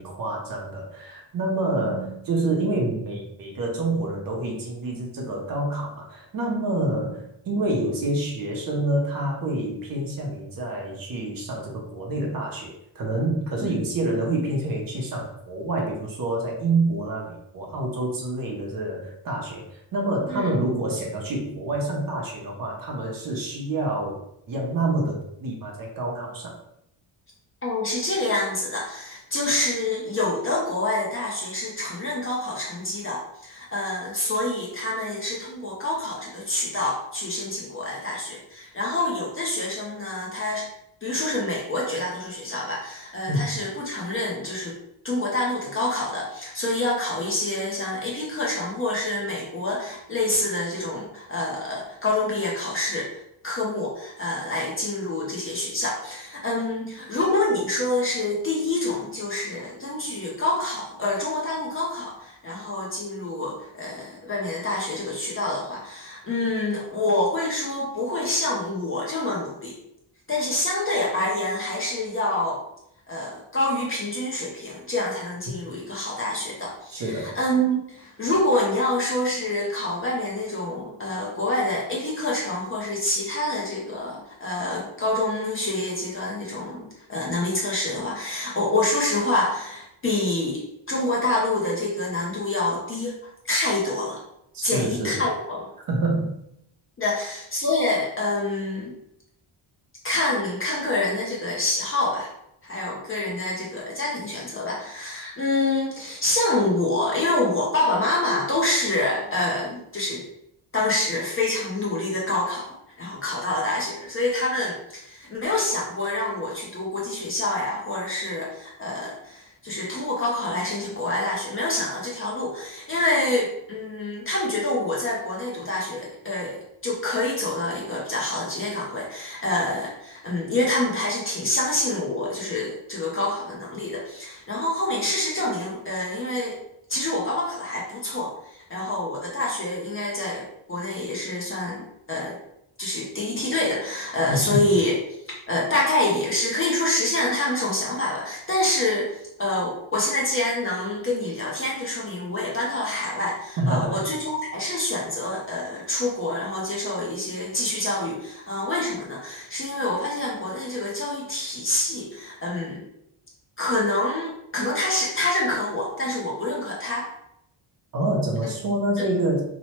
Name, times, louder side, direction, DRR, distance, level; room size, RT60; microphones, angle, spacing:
voice 1, 0.0-24.2 24.5-26.6 43.3-43.5 76.9-77.4 94.5-95.2 95.9-96.3 144.3-144.6 153.6-154.0 167.9-169.4, right 2 dB, 45° right, 0 dB, 0.5 m, -27 dB
voice 2, 27.6-40.7 41.0-44.8 45.0-69.8 70.3-72.6 73.1-93.2 93.4-94.2 94.6-95.7 97.0-98.9 100.0-102.3 102.6-110.2 110.7-126.6 126.8-136.6 136.9-142.4 142.8-145.0 145.3-162.8 163.6-167.1 169.0-169.1, left 2 dB, 30° left, -3 dB, 0.5 m, -27 dB
2.9 x 2.0 x 2.9 m, 0.77 s
wide cardioid pair, 170°, 49 cm